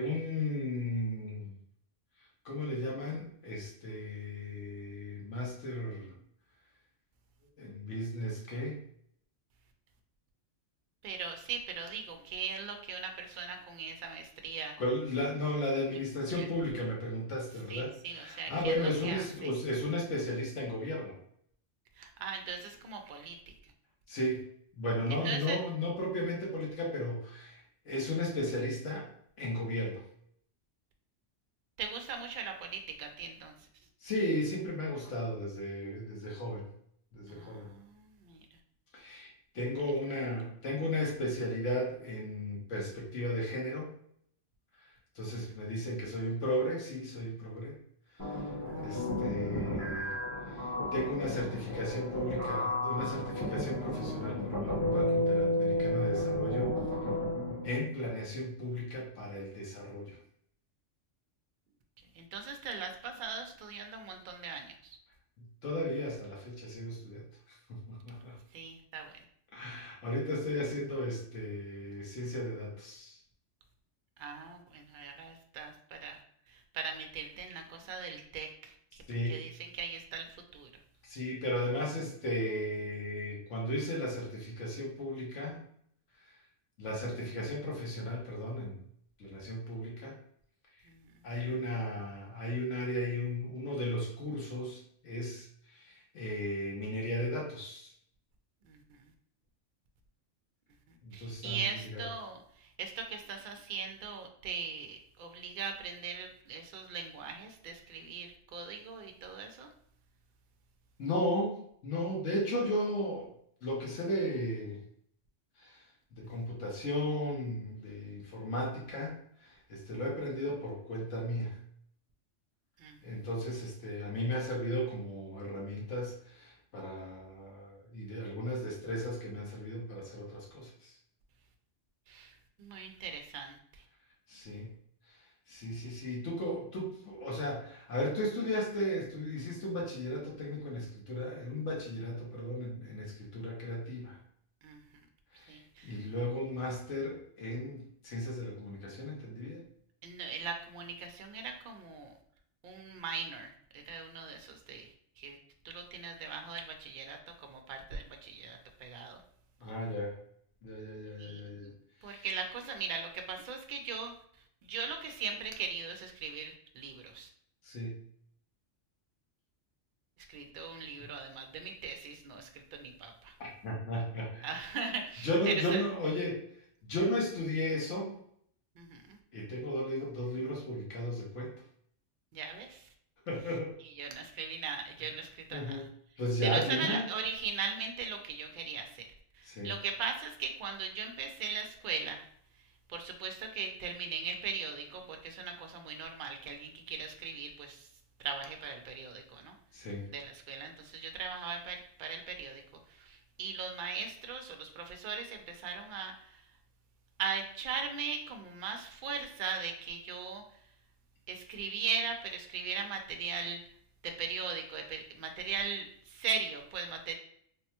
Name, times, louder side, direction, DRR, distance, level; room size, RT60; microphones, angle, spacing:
voice 1, 0.0-1.5 2.4-6.1 7.6-8.8 14.8-21.2 24.1-24.4 24.8-29.1 29.4-30.0 34.0-36.7 37.1-37.7 38.9-43.9 44.8-44.9 45.1-47.8 48.1-50.1 50.5-56.7 57.6-60.2 65.4-68.4 69.5-73.2 79.1-79.4 81.0-85.6 86.2-86.4 86.8-88.8 89.2-90.2 91.2-97.9 101.0-102.1 111.0-113.3 113.6-114.8 115.6-121.6 123.0-131.0 134.3-134.7 135.1-135.2 135.5-144.2 145.3-149.6 159.6-160.2 160.6-161.7 162.0-162.3 167.6-168.0 171.0-171.1 173.4-174.5 175.2-176.4 176.8-178.2 179.3-181.5 183.3-183.7 185.0-185.2 185.5-185.9 186.2-187.1 189.4-189.7 199.7-200.1, left 1 dB, 90° left, -2 dB, 1.2 m, -35 dB
voice 2, 11.0-14.7 15.9-16.0 16.4-16.5 17.7-19.5 22.0-23.5 25.2-25.6 31.8-33.5 37.3-38.4 48.7-49.1 62.1-65.0 68.5-69.2 74.2-76.2 76.5-80.7 90.8-91.2 98.7-99.0 101.1-109.7 122.8-123.2 132.1-133.6 144.6-144.8 145.5-145.9 150.0-152.1 152.6-154.9 155.2-155.4 155.6-159.2 161.2-161.7 162.0-164.1 164.6-167.3 170.3-173.3 174.4-175.8 178.8-179.2 182.3-182.9 184.0-185.8 186.4-189.1 189.3-192.2 192.9-197.9 198.2-199.5 200.1-202.6 202.9-206.4 207.2-210.4 211.3-213.6 214.0-217.1, right 5 dB, 60° right, 4 dB, 0.6 m, -39 dB
sound 1, 48.2-57.7, left 1 dB, 15° left, 0.8 m, -32 dB
3.5 x 2.1 x 2.8 m, 0.66 s
omnidirectional pair, 1.2 m